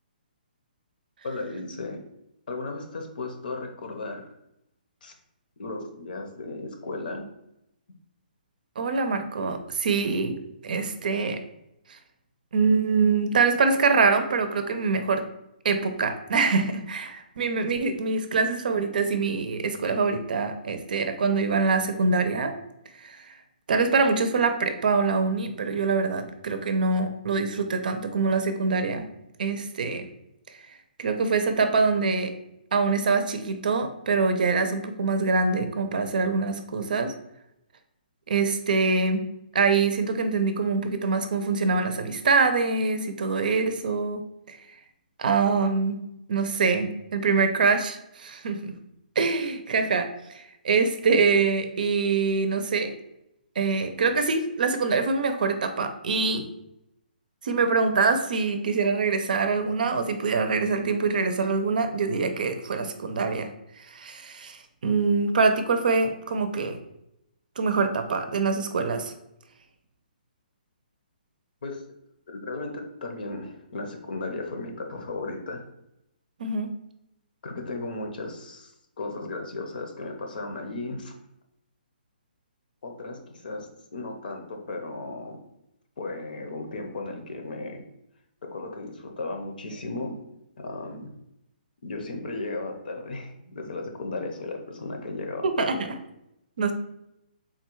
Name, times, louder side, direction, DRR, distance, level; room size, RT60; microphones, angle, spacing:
voice 1, 1.2-2.0 2.5-4.3 5.0-5.1 5.6-7.3 71.6-71.8 72.3-75.6 77.4-81.1 82.8-85.4 86.0-87.8 88.4-90.1 90.6-91.1 91.8-95.9, left 2 dB, 65° left, 4 dB, 0.8 m, -35 dB
voice 2, 8.8-10.4 10.6-11.4 11.9-12.0 12.5-15.2 15.6-22.5 23.0-23.3 23.7-29.1 29.4-30.1 31.0-32.3 32.7-37.1 38.3-39.2 39.5-44.6 45.2-46.0 46.3-48.7 49.2-52.9 53.6-56.4 57.4-63.5 63.8-66.8 67.6-69.1 76.4-76.7 95.6-95.9 96.6-96.7, right 4 dB, 60° right, 8 dB, 0.5 m, -24 dB
3.7 x 2.2 x 4.4 m, 0.83 s
hypercardioid pair, 165°, 5 cm